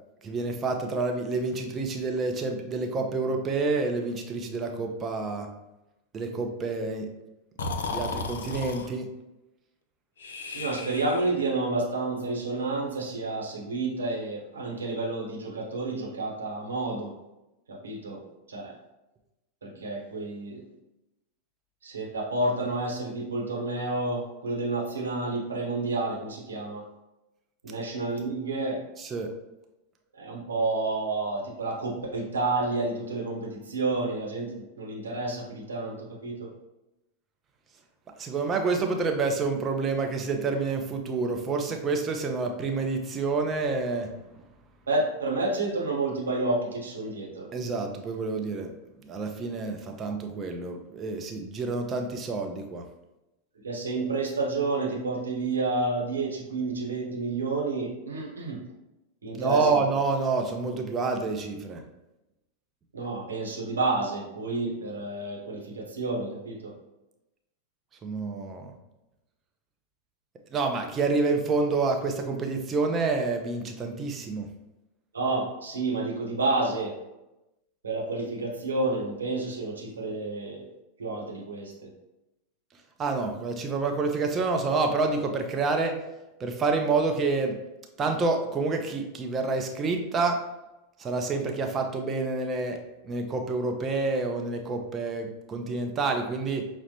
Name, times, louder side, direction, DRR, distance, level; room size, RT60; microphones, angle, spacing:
voice 1, 0.2-5.5 6.1-7.1 7.9-9.1 29.0-29.3 38.2-44.1 47.5-48.7 49.0-52.8 59.4-61.8 68.0-68.7 70.5-74.5 83.0-86.0 86.4-87.6 88.0-90.4 91.0-96.7, right 3 dB, 25° right, 3 dB, 0.6 m, -28 dB
Breathing, 7.6-8.9 10.2-11.4, left 3 dB, 65° left, 0.4 m, -34 dB
voice 2, 10.5-17.1 17.7-18.2 18.5-18.7 19.6-20.6 21.8-26.8 27.6-28.8 30.1-36.5 44.9-47.5 53.6-58.6 59.2-59.8 62.9-66.7 75.1-76.9 77.8-80.7 81.0-81.9, right 2 dB, 70° right, -1 dB, 0.9 m, -30 dB
5.8 x 2.1 x 2.8 m, 0.95 s
figure-of-eight pair, 90°, 0 cm